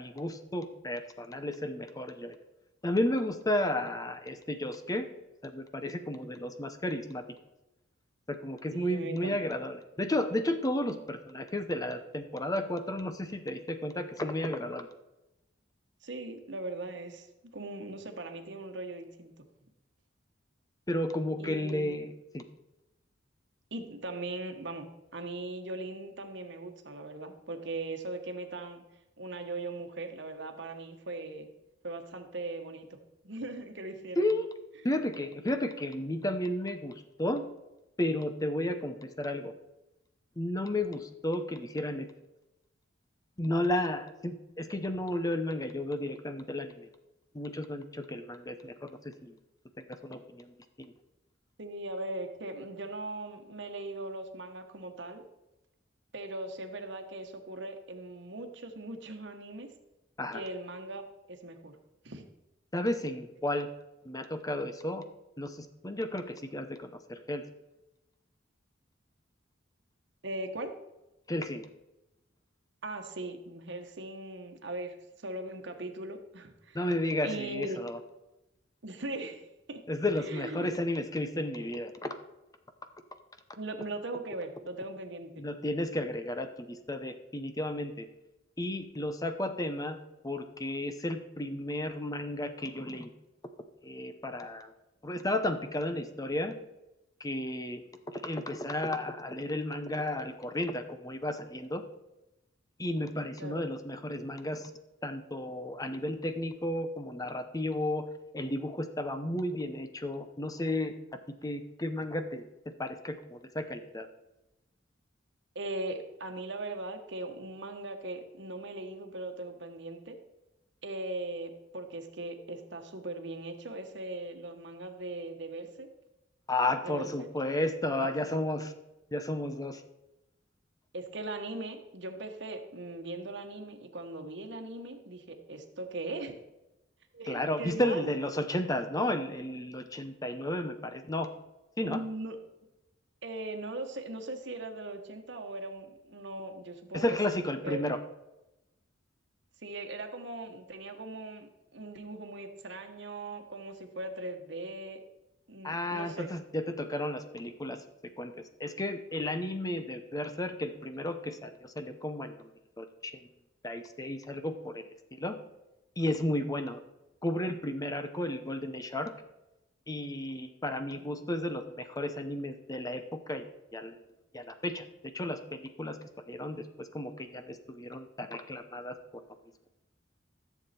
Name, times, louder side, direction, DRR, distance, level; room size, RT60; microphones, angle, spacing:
voice 1, 0.0-2.4 2.8-5.1 5.4-7.2 8.3-14.9 20.9-22.4 34.2-34.5 34.8-37.4 38.0-39.5 40.4-42.1 43.4-46.9 47.3-49.3 49.8-50.9 60.2-60.4 62.7-63.7 64.0-65.0 65.4-67.4 71.3-71.7 76.7-78.0 79.9-82.1 85.4-88.1 88.6-90.0 90.2-93.1 93.8-94.7 95.0-96.5 97.2-97.8 98.1-101.8 102.8-104.7 105.0-108.1 108.3-110.9 111.4-112.5 112.8-114.1 126.5-128.7 129.1-129.8 137.3-141.3 141.8-142.0 146.9-148.0 155.6-157.8 158.2-158.3 158.6-162.5 162.8-163.3 163.6-164.8 165.1-165.3 166.0-166.8 167.2-169.1 169.9-173.5 173.7-174.0 174.3-174.8 175.1-176.0 176.3-178.9, left 1 dB, 20° left, 8 dB, 0.8 m, -33 dB
voice 2, 8.7-9.4 10.9-11.0 16.0-19.3 21.4-22.0 23.7-28.8 29.2-31.5 31.8-32.9 33.2-34.3 51.6-55.2 56.1-59.7 60.3-61.0 61.3-61.8 62.0-62.2 70.2-70.8 72.8-76.8 77.2-77.8 78.8-79.8 80.2-80.7 83.6-85.3 103.4-103.7 115.5-120.2 120.8-125.9 126.8-127.3 128.2-128.4 130.9-136.4 137.1-138.1 141.8-142.4 143.2-147.2 147.6-147.8 149.6-155.0 155.5-156.3 170.9-171.3, right 2 dB, 65° right, 6 dB, 1.3 m, -39 dB
14.0 x 7.3 x 4.3 m, 0.96 s
head